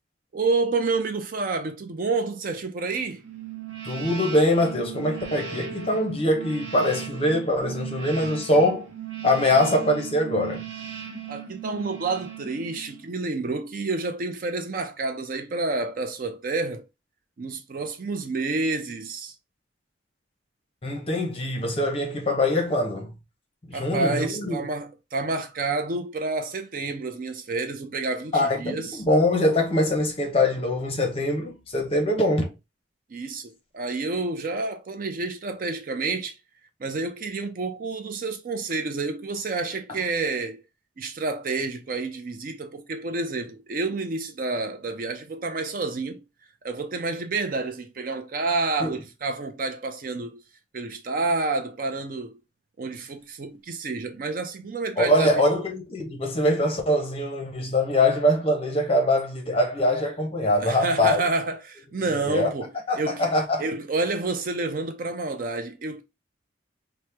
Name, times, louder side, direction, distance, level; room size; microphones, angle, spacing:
voice 1, 0.3-3.2 11.3-16.8 17.4-19.3 23.7-29.0 33.1-36.4 36.8-40.6 41.0-46.2 46.6-50.4 50.7-52.4 52.8-55.4 60.6-62.7 63.0-63.3 63.6-66.0, right 3 dB, 45° right, 0.4 m, -29 dB
sound 1, 3.2-13.2, right 7 dB, 85° right, 0.7 m, -38 dB
voice 2, 3.8-8.9 9.2-10.6 20.8-23.1 23.7-24.6 28.3-32.5 39.9-40.0 48.8-49.0 55.0-61.2 62.3-62.5 62.9-63.7, left 1 dB, 30° left, 0.7 m, -23 dB
3.0 x 2.1 x 3.2 m
head